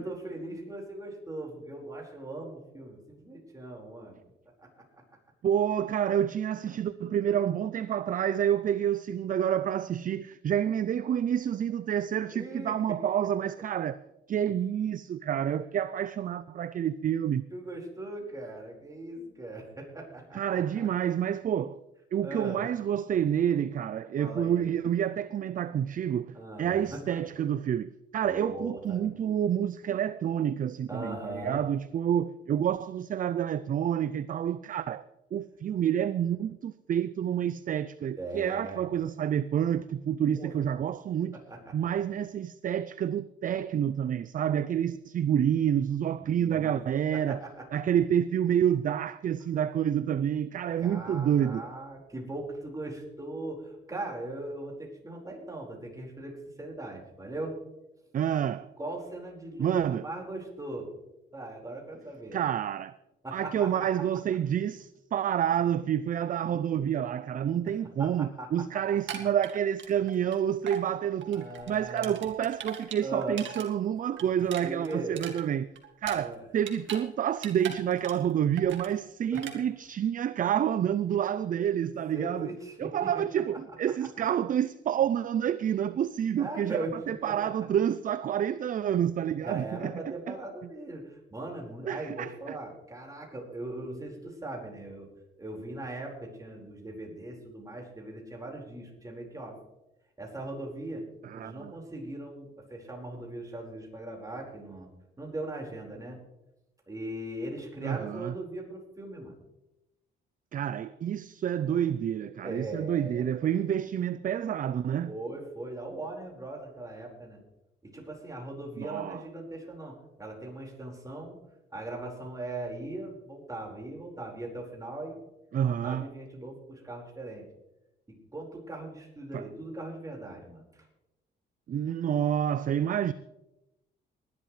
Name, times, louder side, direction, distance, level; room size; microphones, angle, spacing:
voice 1, 0.0-4.2 4.4-4.7 7.1-7.5 12.3-13.0 17.5-20.9 22.2-22.6 24.2-24.7 26.3-27.2 28.2-29.0 30.9-31.6 38.2-38.8 40.3-40.5 41.3-41.7 46.2-46.8 47.1-47.8 50.8-57.6 58.8-60.9 61.3-62.4 63.2-63.7 68.0-68.5 71.2-72.1 73.0-73.4 74.6-75.2 76.1-76.5 79.3-79.5 82.1-83.2 86.4-87.0 87.3-87.5 89.4-95.1 95.4-99.6 100.2-101.0 101.3-104.9 105.2-106.2 106.9-109.3 112.4-113.2 115.0-117.4 117.8-121.4 121.7-125.2 125.6-127.4 128.1-130.9, right 2 dB, 15° right, 4.8 m, -39 dB
voice 2, 5.4-14.0 14.3-17.4 20.3-21.8 22.1-35.0 35.3-41.4 41.7-47.4 47.7-51.6 58.1-58.7 59.6-60.0 62.3-63.0 63.3-75.7 76.0-82.5 82.8-90.3 91.9-92.6 101.2-101.7 107.8-108.3 110.5-115.1 118.8-119.2 125.5-126.1 129.3-129.5 131.7-133.1, right 9 dB, 45° right, 0.4 m, -28 dB
sound 1, 68.9-70.4 70.7-70.9 71.2-73.7 74.0-77.0 77.3-78.3 78.6-78.9 79.4-79.6, right 7 dB, 70° right, 2.2 m, -40 dB
19.5 x 11.5 x 3.3 m
cardioid pair, 90°, 20 cm